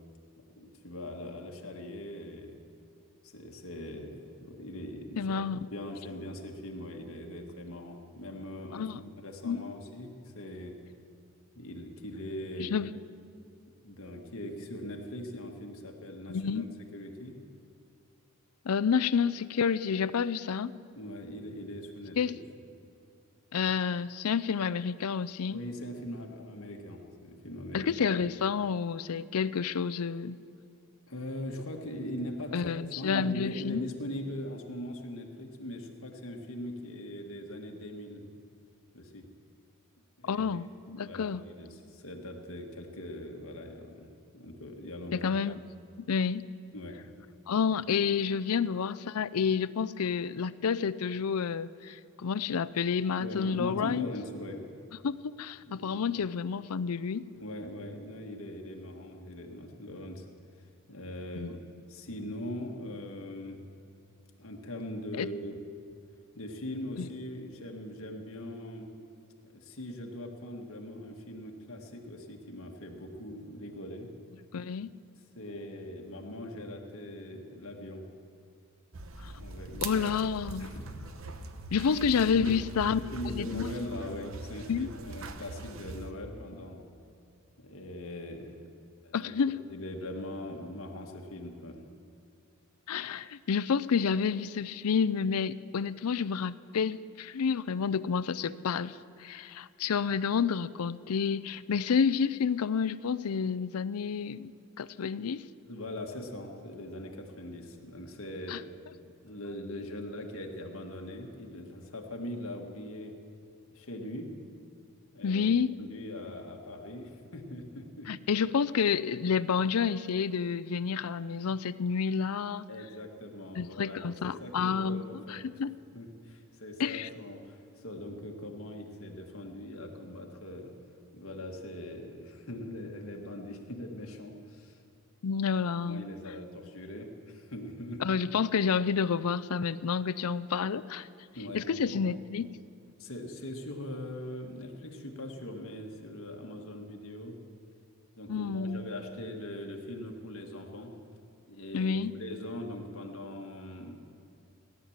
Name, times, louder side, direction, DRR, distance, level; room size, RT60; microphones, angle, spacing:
voice 1, 0.6-2.6 3.2-5.3 5.7-8.9 9.2-10.8 11.5-12.8 13.8-17.4 21.0-22.4 25.5-27.9 31.1-38.4 38.9-39.3 40.2-40.5 40.9-44.1 44.3-45.3 46.7-47.1 53.2-54.7 55.6-56.0 57.3-60.3 60.9-61.6 61.9-63.6 64.4-65.6 66.3-68.9 69.4-74.1 75.4-78.1 79.3-80.0 80.6-80.8 82.3-82.6 82.9-86.9 87.6-88.6 89.0-89.3 89.7-91.8 105.7-108.7 109.1-113.2 113.7-114.4 115.1-115.4 115.8-118.1 122.7-125.6 125.9-130.8 131.1-134.8 135.8-138.2 141.4-142.0 143.0-147.4 148.1-151.0 151.5-154.0, left 1 dB, 65° left, 2 dB, 1.7 m, -41 dB
voice 2, 5.2-5.6 8.7-9.0 9.4-9.8 12.6-12.9 16.3-16.7 18.6-20.7 22.2-22.3 23.5-25.6 27.7-30.4 32.5-33.9 40.2-41.4 45.1-45.6 46.0-46.4 47.5-54.1 55.0-57.2 61.4-61.5 65.1-65.3 67.0-67.1 74.5-74.9 79.2-79.3 79.8-80.7 81.7-83.0 83.3-83.7 84.7-84.9 89.1-89.6 92.9-104.5 104.8-105.4 108.5-108.6 115.2-115.8 118.1-122.7 123.6-125.0 125.3-125.7 126.8-127.1 135.2-136.1 138.0-141.1 141.5-142.5 148.3-148.9 151.7-152.1, left 6 dB, 80° left, 17 dB, 0.5 m, -29 dB
sound 1, 78.9-86.1, right 3 dB, 65° right, 0.9 m, -42 dB
17.5 x 11.0 x 7.3 m, 2.5 s
head